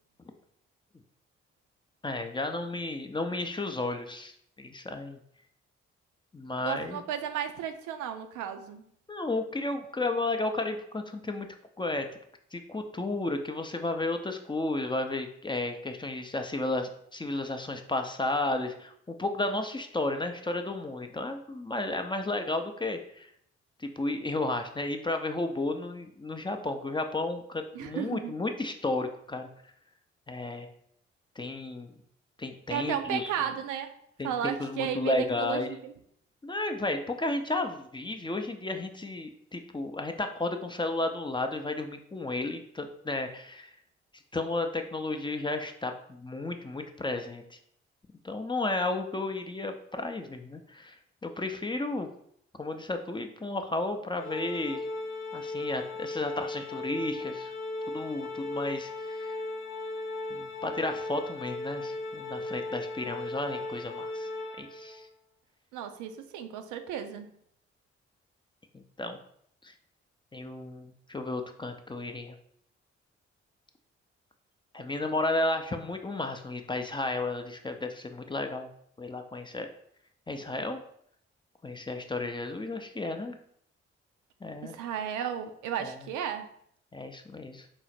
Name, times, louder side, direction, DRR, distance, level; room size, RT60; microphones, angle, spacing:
voice 1, 2.0-5.2 6.3-7.0 9.1-11.5 11.8-12.1 12.5-23.3 23.8-29.5 30.3-30.7 31.4-32.0 32.4-33.3 34.2-35.7 36.4-43.7 44.3-47.6 48.2-52.1 52.6-54.8 55.3-57.5 57.9-59.4 60.3-64.3 64.6-65.1 68.7-69.2 69.6-69.7 70.3-72.4 74.7-78.7 79.0-79.7 80.3-80.8 81.6-83.4 84.4-84.8 85.8-86.0 86.9-87.7, left 2 dB, 15° left, 5 dB, 0.5 m, -33 dB
voice 2, 6.6-8.8 27.7-28.4 32.7-34.0 34.2-35.1 35.4-35.6 65.7-67.3 84.6-86.5, right 9 dB, 75° right, 8 dB, 0.4 m, -34 dB
Organ, 54.2-65.1, left 2 dB, 70° left, 0.7 m, -37 dB
3.8 x 2.1 x 4.2 m, 0.68 s
hypercardioid pair, 40°, 31 cm